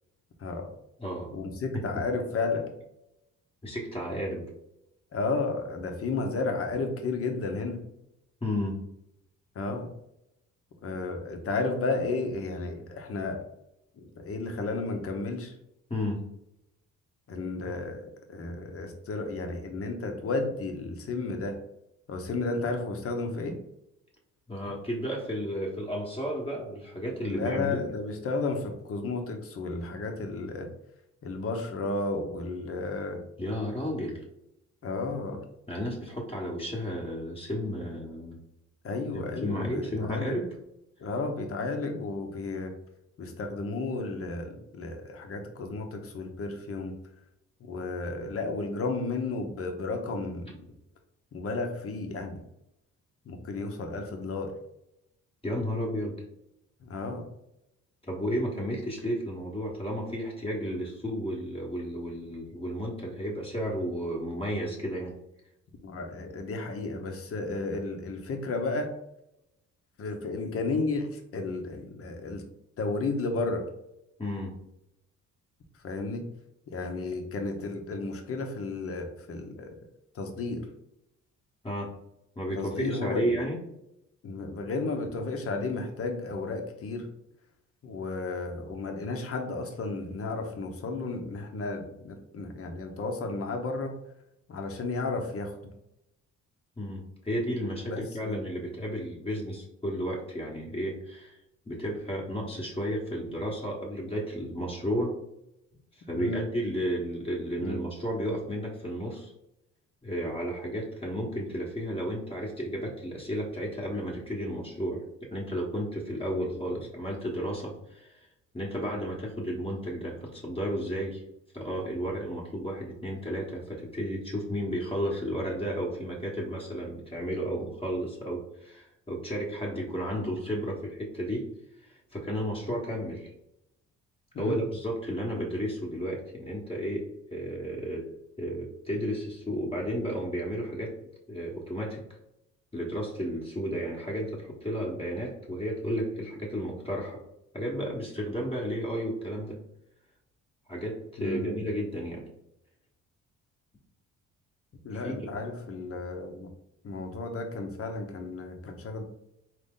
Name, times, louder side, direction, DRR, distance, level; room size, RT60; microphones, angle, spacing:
voice 1, 1.3-2.6 5.1-7.8 9.5-9.9 10.8-13.4 14.0-15.6 17.3-21.6 22.1-23.6 27.3-30.7 31.2-33.2 34.8-35.4 38.8-40.4 41.0-42.7 43.2-46.9 47.6-50.7 51.3-52.4 53.2-54.5 56.8-57.3 65.8-68.9 70.0-72.4 72.8-73.7 75.8-76.2 76.7-79.7 80.1-80.7 82.5-83.4 84.2-87.1 87.8-93.9 94.5-95.7 97.9-98.4 106.0-106.4 107.6-107.8 116.3-116.8 134.3-134.6 151.2-151.6 154.8-156.5 156.8-159.0, left 3 dB, 50° left, 4 dB, 1.0 m, -33 dB
voice 2, 3.6-4.5 8.4-8.8 15.9-16.2 24.5-27.8 33.4-34.2 35.7-38.4 39.1-40.5 55.4-56.2 58.0-65.2 74.2-74.6 81.6-81.9 82.4-83.6 96.8-101.4 101.7-105.2 106.1-109.3 110.0-115.0 115.3-118.3 118.5-121.2 121.5-131.5 131.8-133.3 134.4-138.1 138.4-140.9 141.3-142.0 142.7-147.2 147.5-149.6 150.7-152.3 154.9-155.1, equal, 20° left, -3 dB, 1.2 m, -33 dB
4.1 x 2.8 x 3.7 m, 0.82 s
cardioid pair, 90°, 30 cm